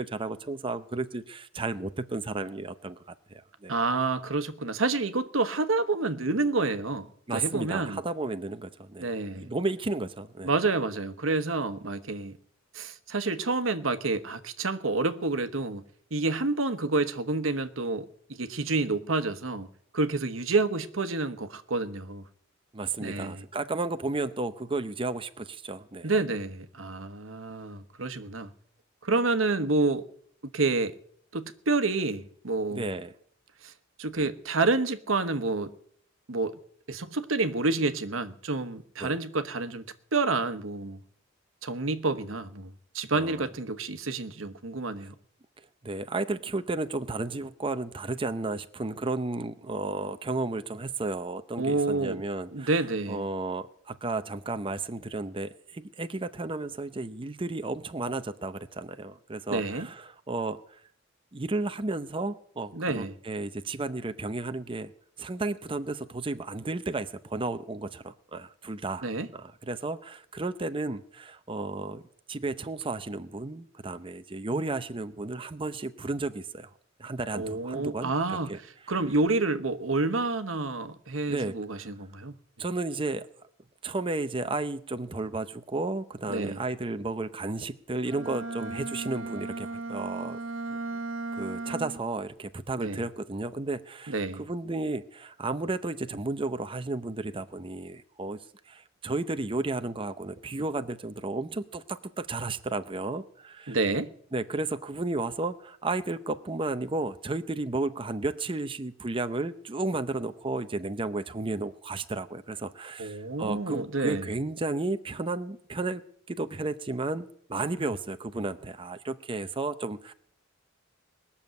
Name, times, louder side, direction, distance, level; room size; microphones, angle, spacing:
voice 1, 0.0-3.8 7.3-10.5 22.7-26.1 32.7-33.1 39.0-39.2 43.1-43.5 45.8-52.8 53.1-60.8 61.3-64.9 65.2-69.1 69.3-72.0 72.3-76.7 77.0-78.6 81.3-81.9 82.6-83.3 83.8-90.4 90.9-91.0 91.3-98.4 98.7-103.8 104.3-116.0 116.3-120.1, right 2 dB, 25° right, 0.7 m, -33 dB
voice 2, 3.7-8.0 9.0-9.5 10.4-12.3 12.7-15.8 16.1-19.7 19.9-22.2 23.0-23.4 26.0-28.5 29.0-30.0 30.5-30.9 31.3-32.9 33.6-33.7 34.0-35.7 36.3-36.5 36.9-39.8 40.1-41.0 41.6-45.1 51.6-52.2 52.5-53.3 59.5-59.9 62.7-63.1 69.0-69.3 77.3-78.6 78.9-82.4 86.3-86.6 92.8-93.0 94.1-94.4 103.7-104.1 113.0-114.3, right 3 dB, 90° right, 1.2 m, -29 dB
Bowed string instrument, 88.0-92.2, right 3 dB, 70° right, 1.4 m, -36 dB
20.5 x 7.1 x 9.3 m
head